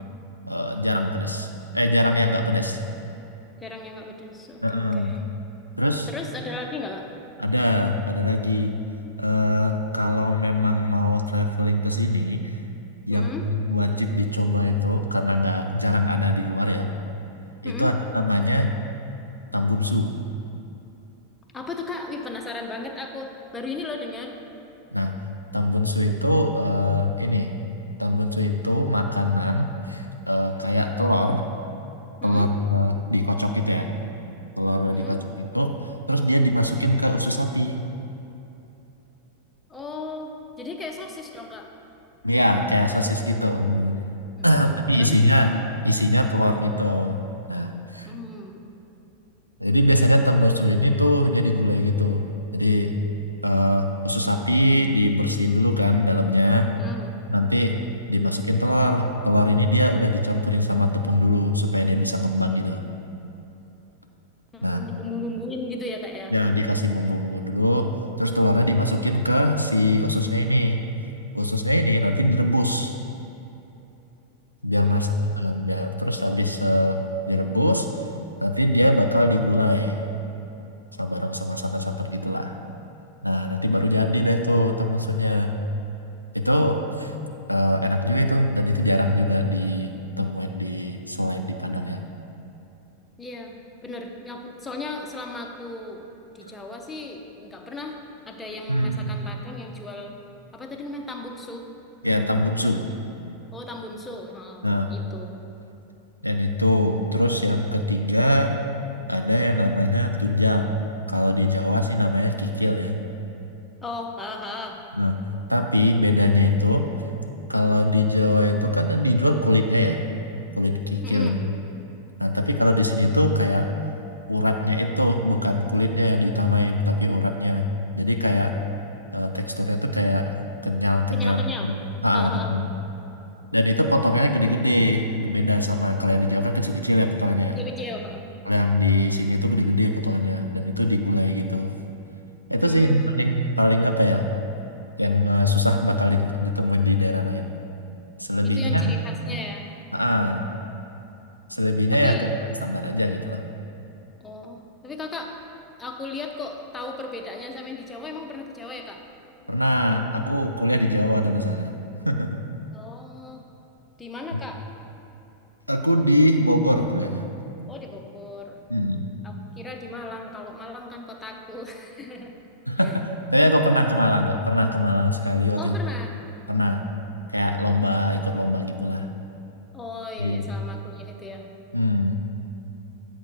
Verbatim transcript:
eh, jarang pedas. Eh jarang yang nggak pedas. Jarang yang nggak pedas. Oke. Okay, uh, okay. Terus? Terus ada lagi nggak? Ada, ada lagi. Uh, kalau memang mau traveling ke sini, mm-hmm. yang wajib dicoba itu karena nggak jarang ada di luar ya. Mm-hmm. Itu namanya tambuksu. Apa tuh Kak? Wih, penasaran banget aku. Baru ini loh dengar. Nah, tambuksu itu uh, ini tambuksu itu makanan uh, kayak telur, telur hmm? dikocok gitu ya, telur hmm? dikocok itu, terus dia dimasukin ke usus sapi. Oh, jadi kayak sosis dong Kak? Iya, kayak sosis gitu. Hmm. isinya, isinya telur daging. Nah, hmm. jadi biasanya tambuksu ini tuh jadi dulu gitu. Jadi uh, usus sapi dibersihin dulu kan dalamnya, hmm. nanti dimasukin telur. Telur ini dia udah dicampurin sama tepung dulu supaya dia bisa ngembang gitu. Nah, bumbu-bumbuin gitu ya Kak ya? Ya, dikasih bumbu dulu, terus telurnya dimasukin ke si ususnya ini. Ususnya ini nanti direbus. Biar mas, biar terus habis uh, direbus, nanti dia bakal digulai sampai sama-sama gitu lah. Nah, nanti baru jadi deh tuh maksudnya itu uh, enak juga itu pengerjaan juga di temuin di selain di tanahnya. Iya bener. Soalnya selama aku di Jawa sih nggak pernah ada yang masakan Padang yang jual apa tadi namanya tambuksu. Ya tambuksu. Oh tambuksu. Nah, nah itu. Dan itu terus yang ketiga ada yang namanya rujak. Kalau di Jawa sih namanya kikil ya. Oh, aha. Nah, tapi bedanya itu kalau di Jawa itu kan dijual kulitnya, kulit kikil. Mm-hmm. Nah, tapi kalau di sini tuh kayak uratnya itu bukan kulitnya yang ditambahin, tapi uratnya. Jadi kayak uh, teksturnya itu kayak kenyal. Kenyal-kenyal. Ah. Uh-huh. Dan itu potongannya gede-gede, beda sama kalau di Jawa kecil-kecil ya potongannya. Kecil. Nah, di sini tuh gede potongannya dan itu digulai gitu. Itu sih paling apa ya yang uh, susah bakal ditemukan di daerahnya. Itu yang ciri khasnya ya? Ah, selebihnya tapi, sama aja gitu. Oh, tapi kakak aku lihat kok tahu perbedaannya sama yang di Jawa. Emang pernah ke Jawa ya Kak? Pernah, aku kuliah di Jawa di sana. Oh, di mana Kak? Aku di Bogor. Oh di Bogor. Hmm. Aku kira di Malang. Kalau Malang kan kotaku. Eh, lo pernah ke Malang? Pernah ke Malang sekali? Oh, pernah? Pernah. Kayak lomba atau lomba gimana? Oh iya, selama kuliah itu ya. Hmm.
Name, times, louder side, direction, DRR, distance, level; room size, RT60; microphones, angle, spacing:
voice 1, 0.5-1.5 1.7-2.8 4.6-5.1 5.8-6.1 7.4-8.8 9.2-12.5 13.1-17.0 17.6-18.7 19.5-20.1 24.9-25.2 25.5-27.5 28.0-31.5 32.2-33.9 34.6-35.2 35.5-35.8 36.1-37.8 42.2-44.0 44.4-45.6 45.8-47.2 47.5-48.1 49.6-52.9 53.4-56.7 57.3-57.8 58.1-62.8 64.6-64.9 66.3-67.9 68.2-70.8 71.3-73.0 74.6-77.0 77.3-77.9 78.4-80.0 81.0-82.5 83.2-85.5 86.3-87.1 87.5-92.0 98.7-99.2 102.0-102.8 104.6-104.9 106.2-108.6 109.1-110.8 111.1-113.0 114.9-115.2 115.5-116.9 117.5-120.0 120.6-121.4 122.2-123.7 124.3-127.7 127.9-128.5 129.1-130.3 130.6-131.8 132.0-132.7 133.5-137.6 138.5-141.8 142.5-144.3 145.0-147.5 148.2-149.0 149.9-150.5 151.5-152.3 152.6-153.4 159.5-161.7 162.0-162.4 164.3-164.4 165.7-167.3 168.7-169.1 172.7-175.8 176.5-176.8 177.3-179.1 180.2-180.4 181.7-182.2, left 1 dB, 90° left, 4 dB, 0.3 m, -22 dB
voice 2, 3.6-5.2 6.1-7.0 13.1-13.5 17.6-17.9 21.5-24.4 32.2-32.5 34.9-35.2 39.7-40.3 40.6-41.7 44.4-45.3 48.0-48.6 56.7-57.1 64.5-66.4 74.8-75.5 93.2-96.1 96.3-98.0 98.3-100.1 100.5-101.6 103.5-105.3 113.8-114.8 121.0-121.4 131.1-131.7 132.1-132.5 137.5-138.3 142.6-143.5 148.4-149.7 152.0-152.3 154.2-155.3 155.8-159.0 162.7-163.4 164.0-164.6 167.7-168.6 169.2-172.3 172.8-173.0 175.6-176.2 179.7-181.5, left 3 dB, 10° left, 1 dB, 0.7 m, -36 dB
7.8 x 4.3 x 4.5 m, 3.0 s
figure-of-eight pair, 90°, 0 cm